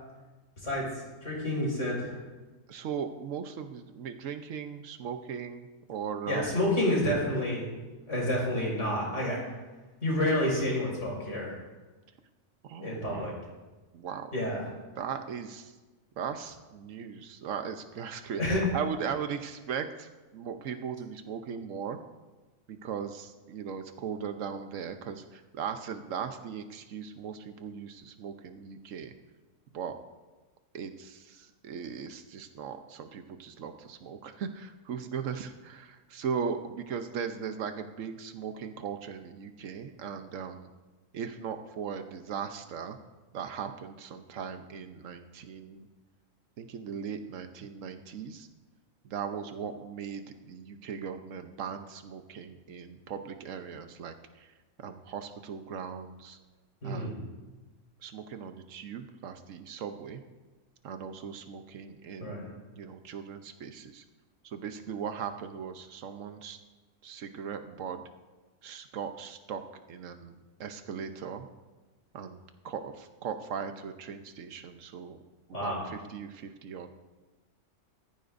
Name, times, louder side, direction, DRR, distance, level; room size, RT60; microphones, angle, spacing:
voice 1, 1.2-2.2 6.3-7.6 8.1-9.4 10.0-11.6 12.8-13.3 14.3-14.7 18.4-18.6 56.8-57.1 62.2-62.5 75.5-75.8, left 1 dB, 70° left, -3 dB, 5.3 m, -29 dB
voice 2, 2.7-6.7 12.6-13.4 13.9-14.3 15.0-15.7 16.2-22.0 22.7-29.1 29.7-30.0 30.7-40.7 41.1-43.0 43.3-45.9 46.6-48.5 49.0-54.5 54.8-56.4 56.8-57.4 58.0-60.2 60.8-62.5 62.8-64.0 64.4-66.6 67.0-68.0 68.6-69.6 69.9-71.5 72.1-72.4 72.6-75.2 75.5-76.9, right 7 dB, 85° right, 7 dB, 1.2 m, -38 dB
18.5 x 14.5 x 2.6 m, 1.2 s
omnidirectional pair, 1.3 m